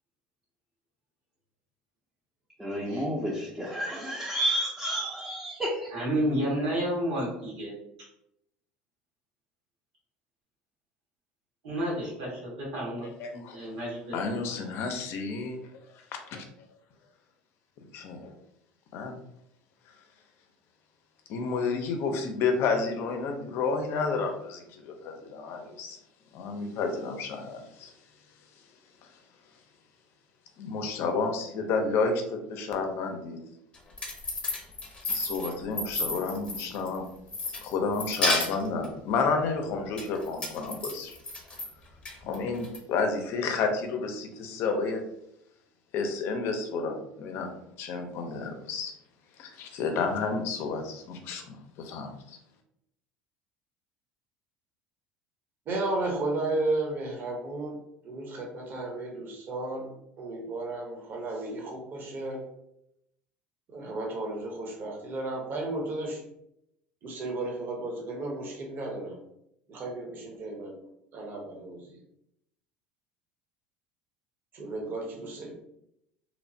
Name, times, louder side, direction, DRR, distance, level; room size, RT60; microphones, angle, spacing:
voice 1, 2.6-5.9, right 1 dB, 10° right, -3 dB, 0.6 m, -31 dB
voice 2, 5.9-7.8 11.6-14.3, equal, 80° right, -4 dB, 1.4 m, -31 dB
voice 3, 13.2-13.7 14.1-15.5 16.3-16.4 17.9-18.3 18.9-19.2 21.3-26.0 26.3-27.9 29.0-29.1 30.6-33.4 35.1-37.1 37.6-41.2 42.2-45.0 45.9-47.5 47.8-48.9 49.4-52.4, left 4 dB, 60° left, 4 dB, 0.5 m, -31 dB
sound 1, 33.7-37.0 37.3-38.9 40.0-41.7 42.1-42.8, left 2 dB, 25° left, 0.8 m, -31 dB
voice 4, 55.7-57.8 58.0-62.5 63.7-66.2 67.0-69.2 69.7-70.8 71.1-71.9 74.5-75.5, right 2 dB, 45° right, 0 dB, 0.8 m, -33 dB
2.9 x 2.0 x 2.6 m, 0.79 s
supercardioid pair, 90°, 5 cm